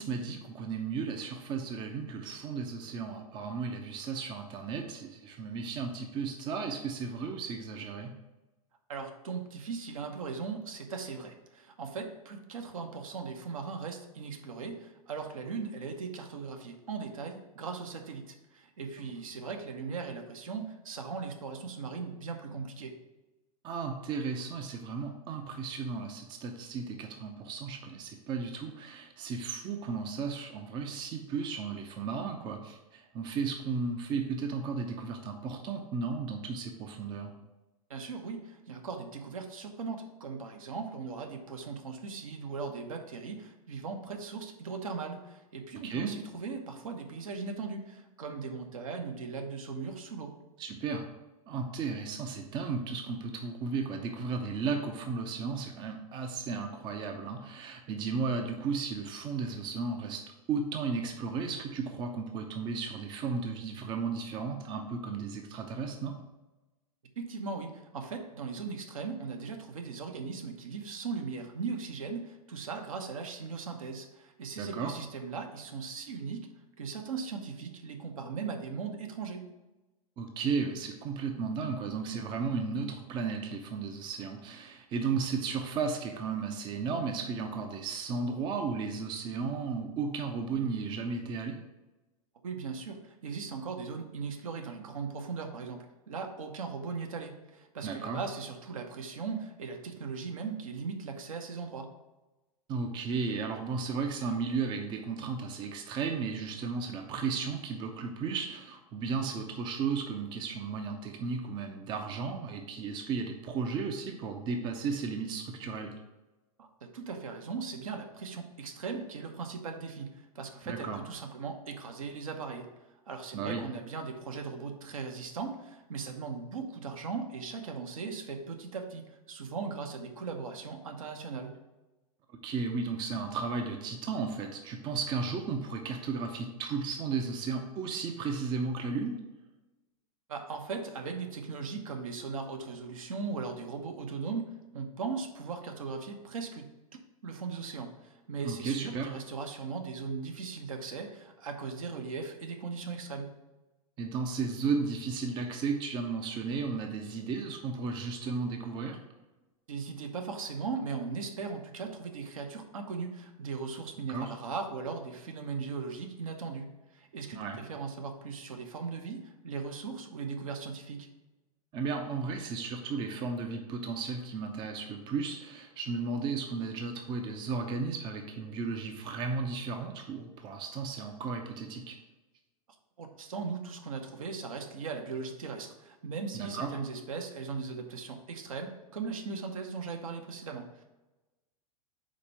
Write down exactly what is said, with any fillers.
Il m'a dit qu'on connaît mieux la surface de la Lune que le fond des océans. Apparemment, il a vu ça sur Internet. Et je me méfie un petit peu de ça. Est-ce que c'est vrai ou c'est exagéré? Alors, ton petit-fils, il a un peu raison, c'est assez vrai. En fait, plus de quatre-vingts pour cent des fonds marins restent inexplorés, alors que la Lune, elle a été cartographiée en détail grâce aux satellites. Et puis, c'est vrai que la lumière et la pression, ça rend l'exploration sous-marine bien plus compliquée. Intéressant et c'est vraiment impressionnant là, cette statistique des quatre-vingts pour cent, je connaissais pas du tout. C'est fou qu'on en sache en vrai si peu sur les fonds marins, quoi. On fait ce qu'on fait peut-être encore des découvertes importantes, non, dans toutes ces profondeurs. Bien sûr, oui, il y a encore des découvertes surprenantes, comme par exemple, on aura des poissons translucides ou alors des bactéries vivant près de sources hydrothermales. Et puis on Ok, peut aussi trouver parfois des paysages inattendus, comme des montagnes ou des lacs de saumure sous l'eau. super, intéressant, c'est dingue tout ce qu'on peut trouver, quoi. Découvrir des lacs au fond de l'océan, c'est quand même assez incroyable, hein. Mais dis-moi, du coup, si le fond des océans reste autant inexploré, est-ce que tu crois qu'on pourrait tomber sur des formes de vie vraiment différentes, un peu comme des extraterrestres, non? Effectivement, oui. En fait, dans les zones extrêmes, on a déjà trouvé des organismes qui vivent sans lumière ni oxygène, tout ça grâce à la chimiosynthèse. Et ces D'accord. écosystèmes-là, ils sont si uniques que certains scientifiques les comparent même à des mondes étrangers. Ok, c'est complètement dingue, quoi. Donc c'est vraiment une autre planète, les fonds des océans. Et donc cette surface qui est quand même assez énorme, est-ce qu'il y a encore des endroits où les océans, où aucun robot n'y ait jamais été allé? Oui, bien sûr, il existe encore des zones inexplorées dans les grandes profondeurs, par exemple. Là, aucun robot n'y est allé. Parce que D'accord. là-bas, c'est surtout la pression et la technologie même qui limite l'accès à ces endroits. Ok, alors bon, c'est vrai que c'est un milieu avec des contraintes assez extrêmes, et justement c'est la pression qui bloque le plus, ou bien c'est autre chose comme une question de moyens techniques ou même d'argent, et puis est-ce qu'il y a des projets aussi pour dépasser ces limites structurelles? Tu as tout à fait raison, c'est bien la pression extrême qui est le principal défi, parce qu'en fait, elle peut D'accord. tout simplement écraser les appareils. Alors c'est Bah vrai oui. qu'on a bien des projets de robots très résistants, mais ça demande beaucoup d'argent et chaque avancée se fait petit à petit, souvent grâce à des collaborations internationales. Ok, oui, donc c'est un travail de titan en fait. Tu penses qu'un jour on pourrait cartographier tout le fond des océans aussi précisément que la Lune? Bah, en fait, avec des technologies comme les sonars haute résolution ou alors des robots autonomes, on pense pouvoir cartographier presque tout le fond des océans. Mais Ok, c'est sûr qu'il super. restera sûrement des zones difficiles d'accès à cause des reliefs et des conditions extrêmes. Et dans ces zones difficiles d'accès que tu viens de mentionner, on a des idées de ce qu'on pourrait justement découvrir? Des idées pas forcément, mais on espère en tout cas trouver des créatures inconnues, des ressources minérales D'accord? rares ou alors des phénomènes géologiques inattendus. Est-ce que tu Ouais. préfères en savoir plus sur les formes de vie, les ressources ou les découvertes scientifiques? Eh bien, en vrai, c'est surtout les formes de vie potentielles qui m'intéressent le plus. Je me demandais, est-ce qu'on a déjà trouvé des organismes avec une biologie vraiment différente ou pour l'instant c'est encore hypothétique? Pour l'instant, nous, tout ce qu'on a trouvé, ça reste lié à la biologie terrestre, même si D'accord? certaines espèces, elles ont des adaptations extrêmes, comme la chimiosynthèse dont j'avais parlé précédemment.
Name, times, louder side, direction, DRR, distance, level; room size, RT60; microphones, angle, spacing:
voice 1, 0.0-8.1 23.6-37.3 45.8-46.1 50.6-51.1 51.5-60.2 60.5-66.1 74.6-74.9 80.2-91.6 97.8-98.2 102.7-115.9 120.7-121.0 123.3-123.6 132.4-139.2 148.4-149.1 154.0-159.0 164.1-164.3 167.3-167.6 171.7-182.0 186.3-186.8, right 5 dB, 25° right, 4 dB, 0.6 m, -34 dB
voice 2, 8.9-23.0 37.9-50.4 67.2-76.5 76.8-79.5 92.4-101.9 116.6-122.7 123.1-131.5 140.3-146.7 147.2-153.3 159.7-166.7 166.9-171.1 183.0-190.8, right 5 dB, 60° right, 4 dB, 0.9 m, -38 dB
5.1 x 4.2 x 5.7 m, 1.1 s
figure-of-eight pair, 100°, 19 cm